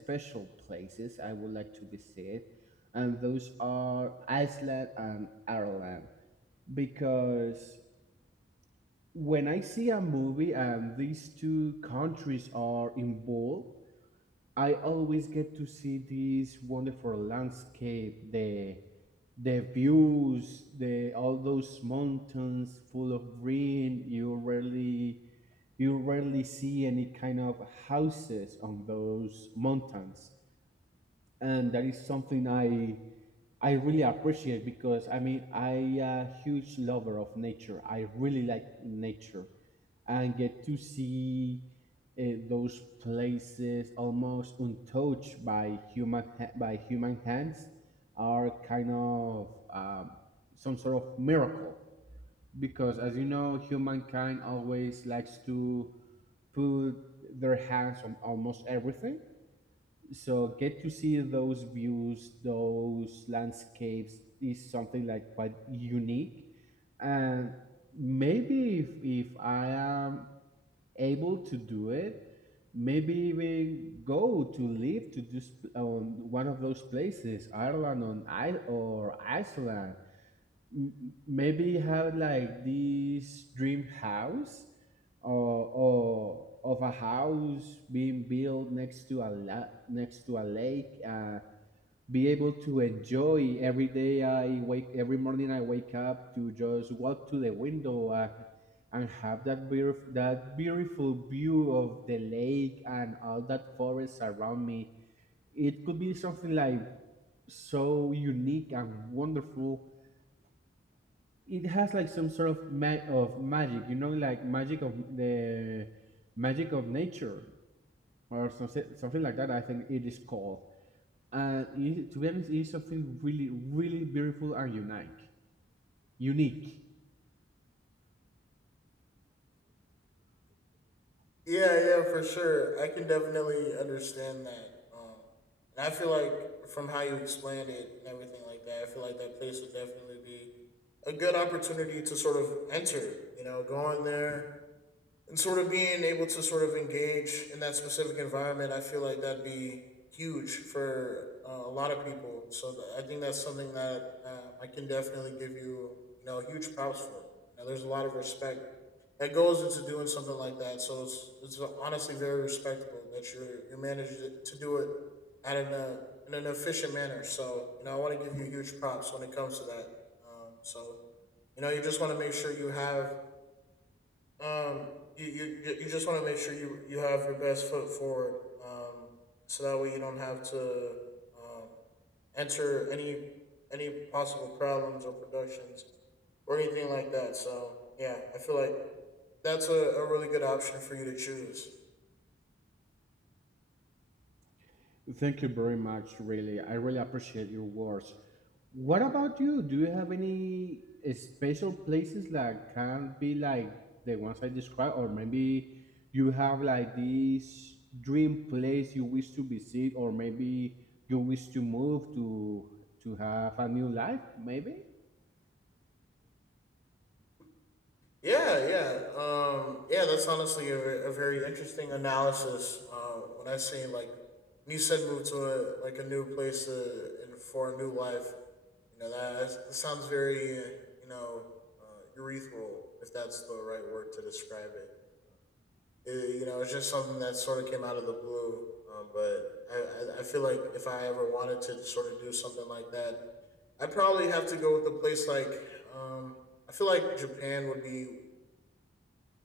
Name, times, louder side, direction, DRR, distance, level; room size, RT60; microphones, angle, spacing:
voice 1, 0.0-2.4 2.9-6.1 6.7-7.8 9.1-13.7 14.6-18.8 19.4-25.2 25.8-30.3 31.4-33.0 33.6-39.5 40.1-41.6 42.2-47.6 48.2-50.1 50.6-51.8 52.5-55.9 56.5-57.0 57.2-59.2 60.0-66.3 67.0-67.5 67.9-70.3 70.9-72.2 72.7-80.0 80.7-84.6 85.2-91.4 92.1-98.4 98.9-104.9 105.5-106.9 107.5-109.8 111.5-115.9 116.4-117.5 118.3-120.6 121.3-125.3 126.2-126.8 195.1-198.1 198.7-203.8 204.1-205.6 206.1-210.7 211.1-212.7 213.0-214.8, right 1 dB, 40° right, 9 dB, 0.9 m, -32 dB
voice 2, 131.5-135.2 135.8-136.3 136.7-140.5 141.0-144.4 145.3-149.8 150.1-155.9 156.2-157.2 157.5-158.6 159.2-164.9 165.4-166.0 166.3-169.9 170.2-170.9 171.6-173.1 174.4-174.9 175.2-178.3 178.6-179.1 179.5-181.0 181.3-181.7 182.3-183.2 183.7-185.8 186.5-187.7 188.0-188.7 189.4-191.7 218.2-224.1 224.7-228.2 229.0-230.7 231.0-231.4 231.8-232.8 233.1-234.9 236.1-238.6 238.9-239.4 239.7-243.1 243.8-246.3 246.7-248.2, left 1 dB, 15° left, 3 dB, 3.7 m, -34 dB
29.0 x 24.0 x 8.2 m, 1.1 s
head